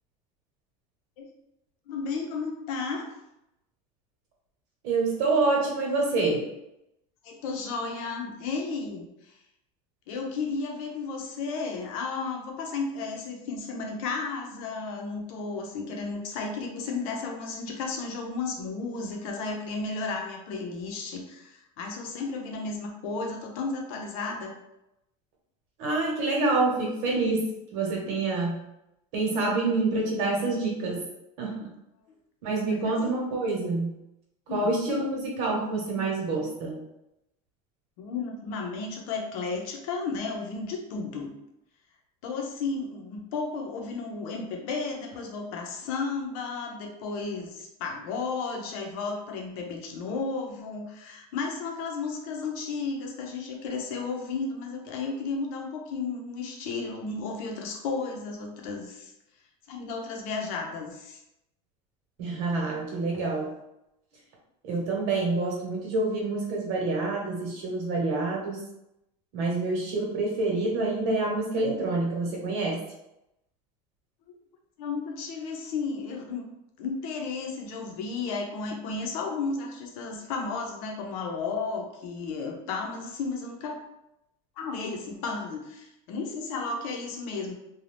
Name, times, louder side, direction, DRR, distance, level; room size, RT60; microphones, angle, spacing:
voice 1, 1.9-3.1 7.2-9.4 10.1-24.6 32.7-33.0 34.5-34.7 38.0-41.3 42.2-59.1 59.7-61.2 74.8-76.5 76.8-83.8 84.6-87.5, left 4 dB, 80° left, 1 dB, 0.7 m, -33 dB
voice 2, 4.8-6.5 25.8-27.5 27.7-28.6 29.1-31.0 31.4-31.7 32.4-33.9 34.5-36.8 62.2-63.5 64.6-68.6 69.3-72.8, right 3 dB, 60° right, -2 dB, 1.1 m, -27 dB
2.6 x 2.3 x 3.3 m, 0.85 s
cardioid pair, 170°, 18 cm